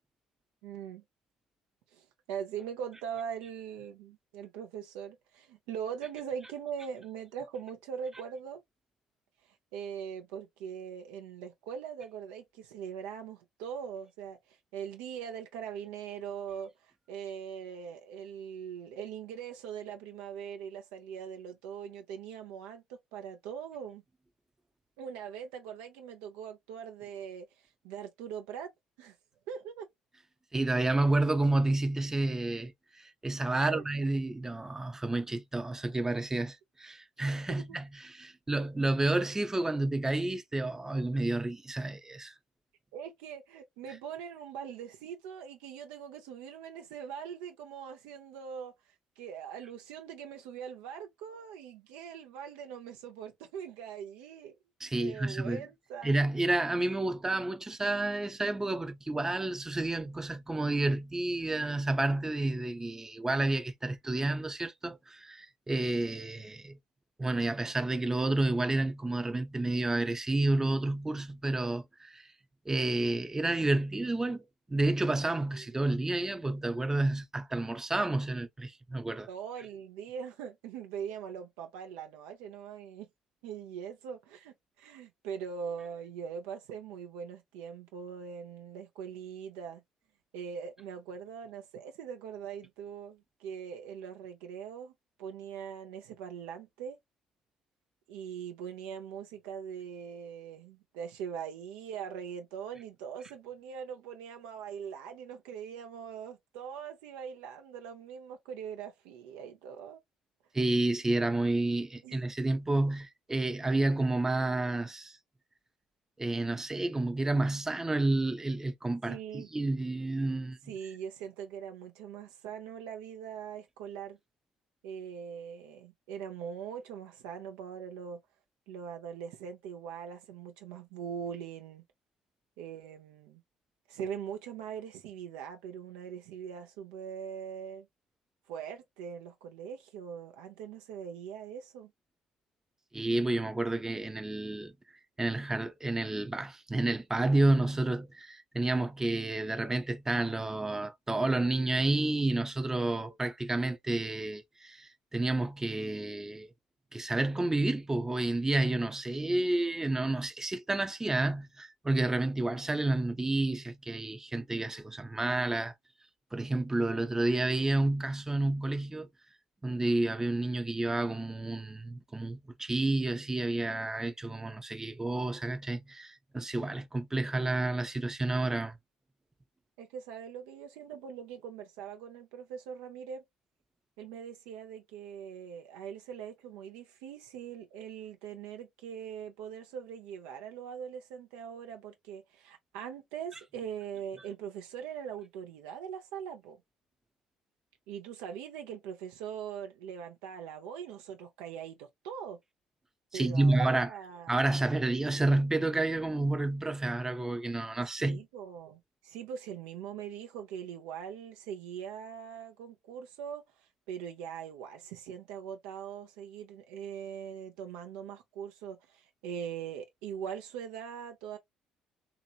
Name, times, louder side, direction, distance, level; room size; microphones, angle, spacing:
voice 1, 0.6-1.0 1.9-8.6 9.7-24.0 25.0-27.5 27.8-28.7 29.0-29.1 29.5-29.9 33.5-33.8 37.7-37.8 42.9-48.7 49.2-54.5 54.9-56.2 75.6-75.7 79.3-83.1 83.4-89.8 90.3-94.9 95.2-97.0 98.1-110.0 112.0-112.2 119.1-119.5 120.7-124.2 124.8-128.2 128.7-131.8 132.6-133.4 133.9-137.9 138.5-141.9 179.8-183.2 184.0-196.6 197.9-202.4 203.1-204.4 208.0-213.4 213.9-221.4, right 8 dB, 75° right, 0.6 m, -42 dB
voice 2, 30.5-32.7 33.0-42.3 54.8-55.6 56.0-66.8 67.2-72.3 72.7-74.4 74.7-79.3 110.5-115.2 116.2-120.7 142.9-144.7 145.2-156.5 156.9-165.7 166.3-169.1 169.6-178.8 203.1-204.0 204.3-208.2, right 2 dB, 15° right, 0.7 m, -30 dB
2.9 x 2.8 x 2.4 m
hypercardioid pair, 55°, 3 cm